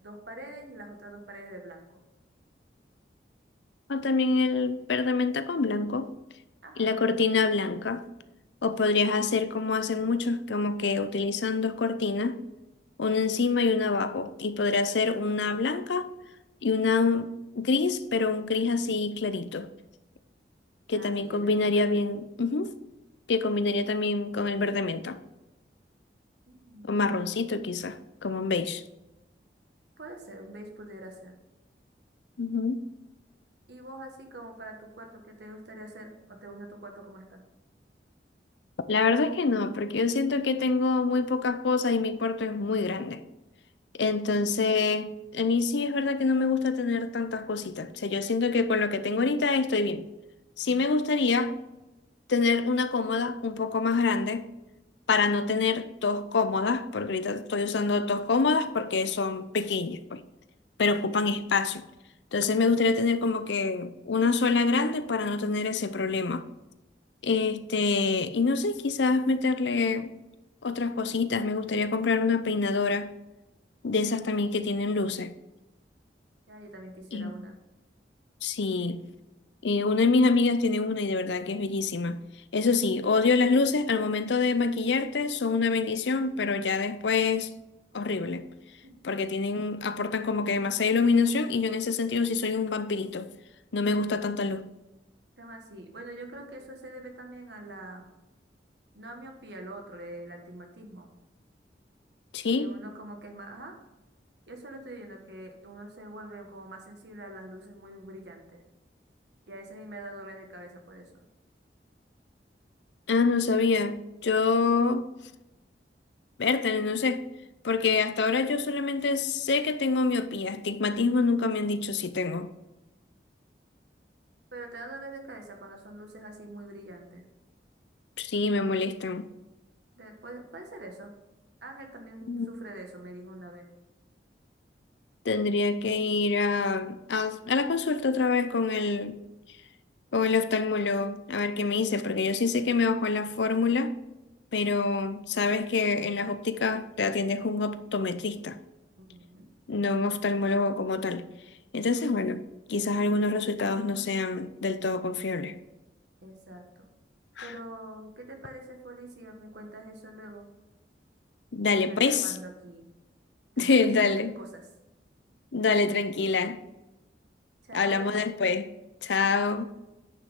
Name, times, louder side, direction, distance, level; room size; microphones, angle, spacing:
voice 1, 0.0-1.9 6.6-7.0 20.9-21.8 26.5-26.9 30.0-31.4 33.7-37.4 50.7-50.8 76.5-77.6 88.8-89.2 95.4-98.1 99.0-101.1 102.5-103.7 104.5-108.6 109.5-111.2 124.5-127.3 130.0-131.1 131.6-133.7 149.0-149.5 156.2-156.9 157.4-160.5 161.7-162.9 163.6-164.7 167.6-168.1, right 1 dB, 80° right, 1.6 m, -44 dB
voice 2, 3.9-6.1 6.8-8.0 8.6-12.4 13.0-16.1 16.6-19.7 20.9-22.7 23.3-25.2 26.8-28.8 32.4-32.9 38.9-43.2 44.0-50.0 50.6-51.6 52.3-54.5 55.1-60.2 60.8-61.8 62.3-66.5 67.2-70.1 70.6-73.1 73.8-75.3 77.1-77.3 78.4-79.1 79.6-82.3 82.5-87.5 87.9-88.4 89.0-93.3 93.7-94.7 102.3-102.7 113.1-115.1 116.4-117.2 117.6-122.5 128.2-129.3 132.3-132.5 135.3-139.2 140.1-144.0 144.5-148.6 149.7-151.2 151.7-152.4 152.7-155.5 157.4-157.5 161.5-162.3 163.6-164.3 165.5-166.6 167.7-168.7 169.0-169.7, left 4 dB, 90° left, 0.6 m, -26 dB
9.6 x 6.2 x 3.7 m
head